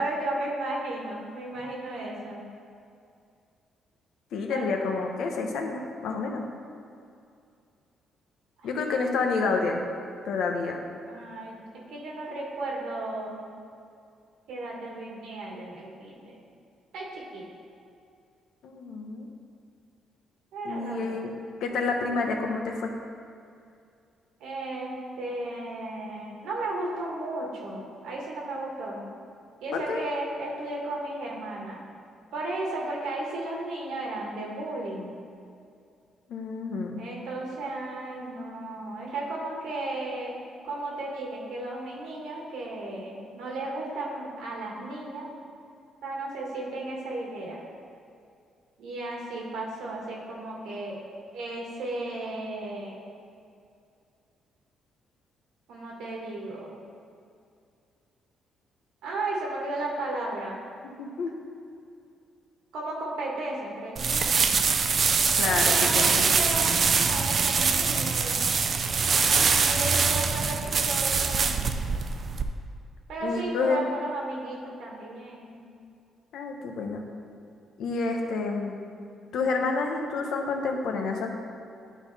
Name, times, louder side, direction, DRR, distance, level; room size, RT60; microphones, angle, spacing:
voice 1, 0.0-2.4 4.5-4.7 8.8-9.0 11.1-13.4 14.5-16.3 16.9-17.4 20.5-21.2 24.4-29.0 29.6-31.8 32.3-35.2 37.0-40.3 40.6-45.3 46.0-47.6 48.8-53.0 55.7-56.8 59.0-60.6 62.7-64.7 65.3-71.6 73.1-75.6, right 2 dB, 85° right, -2 dB, 1.6 m, -35 dB
voice 2, 4.3-6.4 8.6-9.8 10.2-10.8 18.6-19.3 20.6-21.3 21.6-22.9 29.7-30.0 36.3-37.0 61.0-61.3 65.4-66.4 73.2-73.9 76.3-77.0 77.8-78.8 79.3-81.3, left 4 dB, 80° left, 3 dB, 0.9 m, -29 dB
sound 1, 64.0-72.4, right 5 dB, 50° right, 0.5 m, -24 dB
11.0 x 4.1 x 4.1 m, 2.4 s
cardioid pair, 90°, 0 cm